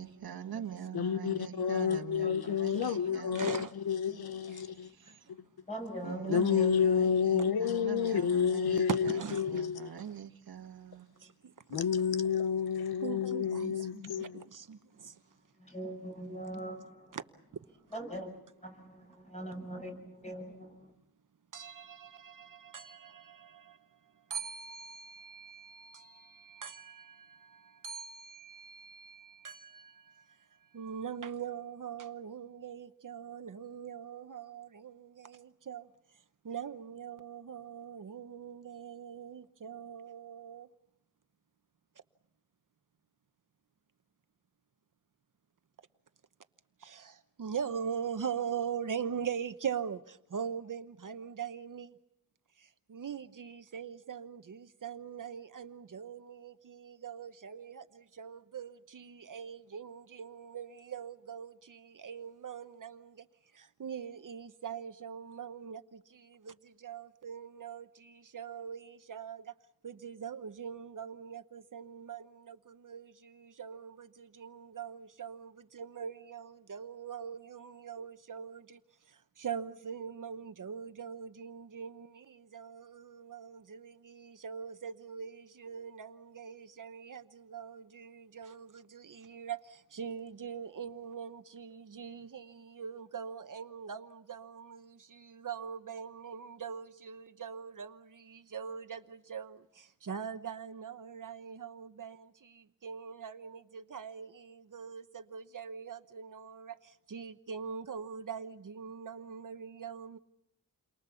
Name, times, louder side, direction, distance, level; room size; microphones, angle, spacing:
voice 1, 0.0-3.5 4.6-5.3 6.0-9.2 9.5-11.1, right 8 dB, 80° right, 1.4 m, -44 dB
voice 2, 0.9-4.9 6.3-9.9 11.7-14.4, left 7 dB, 90° left, 0.9 m, -30 dB
voice 3, 1.5-3.4 5.7-7.8 15.6-17.2 17.9-20.9, equal, 20° left, 7.1 m, -42 dB
voice 4, 3.3-3.7 4.1-4.7 5.0-5.4 8.9-9.7 11.2-11.8 13.0-15.2 17.1-17.2 17.5-17.6 21.5-40.7 46.8-52.0 52.6-63.3 63.5-69.5 69.8-110.2, right 7 dB, 55° right, 1.0 m, -42 dB
29.0 x 23.5 x 7.0 m
wide cardioid pair, 140°, 37 cm